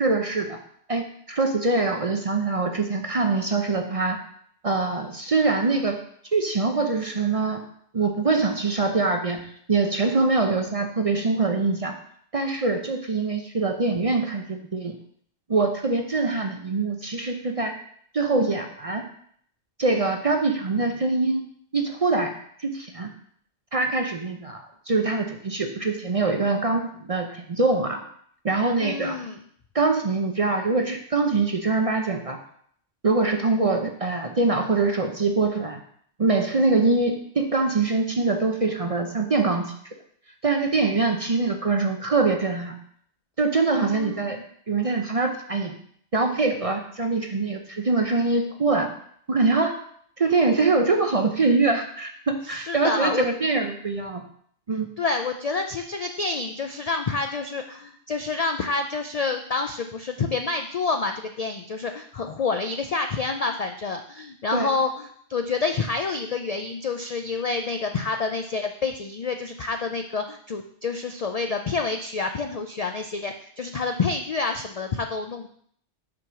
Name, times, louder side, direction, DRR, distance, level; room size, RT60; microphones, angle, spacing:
voice 1, 0.0-0.6 0.9-4.2 4.6-6.0 6.3-7.6 7.9-11.9 12.3-15.0 15.5-17.7 18.1-19.0 19.8-21.4 21.7-22.3 22.6-23.1 23.7-28.0 28.4-29.2 29.7-32.4 33.0-35.8 36.2-39.7 40.4-42.8 43.4-44.4 44.7-45.8 46.1-48.9 49.3-49.7 50.2-54.2 54.7-54.9 64.5-64.7, right 3 dB, 40° right, 4 dB, 0.5 m, -23 dB
voice 2, 28.8-29.4 43.9-44.4 52.5-53.3 55.0-75.5, left 4 dB, 70° left, 5 dB, 0.3 m, -28 dB
5.9 x 4.7 x 6.1 m, 0.63 s
omnidirectional pair, 1.3 m